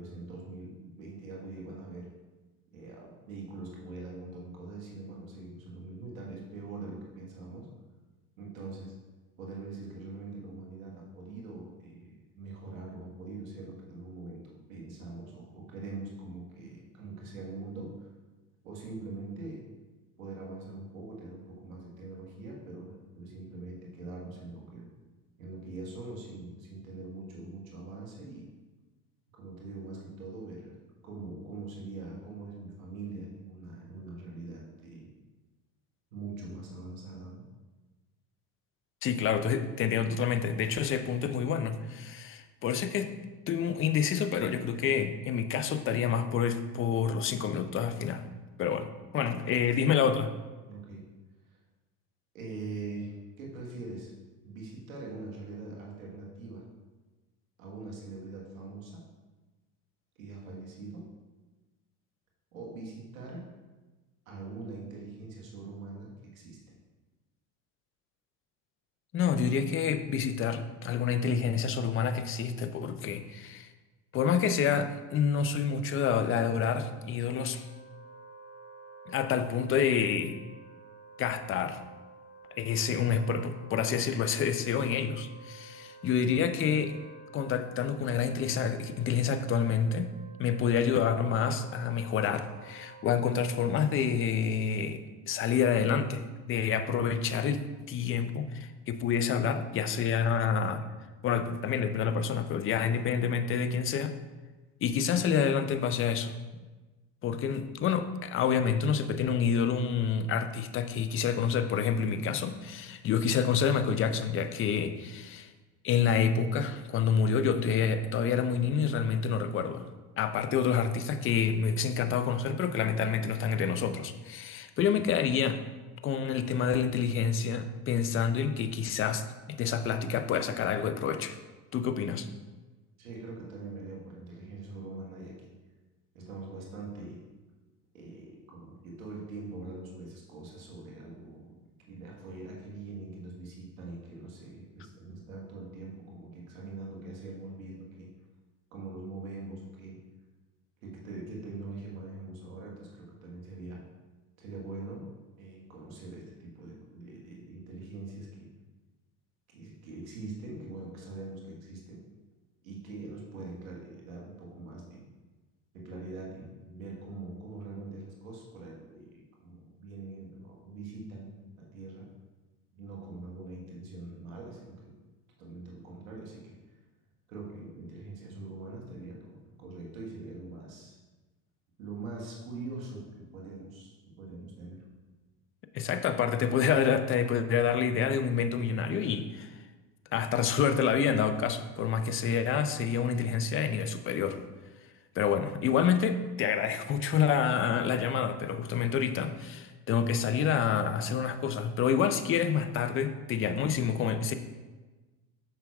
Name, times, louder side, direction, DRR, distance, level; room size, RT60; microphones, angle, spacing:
voice 1, 0.0-2.1 2.7-7.7 8.4-8.9 9.4-18.1 18.6-19.7 20.2-24.9 25.4-28.5 29.3-35.1 36.1-37.5 50.7-51.1 51.5-51.6 52.3-54.1 54.4-56.7 57.6-59.0 60.2-61.0 62.5-63.4 64.2-66.7 125.0-125.1 133.0-135.5 136.1-137.2 137.9-148.1 148.7-150.0 150.8-153.8 154.4-155.1 155.4-158.5 159.5-162.1 162.6-165.0 165.7-172.0 172.7-175.0 175.4-176.5 177.3-181.0 181.8-183.0 183.3-184.8, right 3 dB, 90° right, -2 dB, 1.5 m, -43 dB
voice 2, 39.0-43.1 43.5-48.2 48.6-50.3 69.1-73.7 74.1-77.7 79.1-80.4 81.2-81.8 82.6-87.0 87.3-90.1 90.4-95.0 95.3-97.6 97.9-100.9 101.2-104.2 104.8-106.3 107.2-115.5 115.8-119.8 120.2-125.6 126.0-131.4 131.7-132.3 185.7-189.5 190.1-194.4 195.2-204.3, left 7 dB, 30° left, 10 dB, 0.5 m, -28 dB
Wind instrument woodwind instrument, 76.1-94.2, right 4 dB, 20° right, 1.5 m, -51 dB
8.8 x 5.9 x 2.3 m, 1.2 s
hypercardioid pair, 90°, 40 cm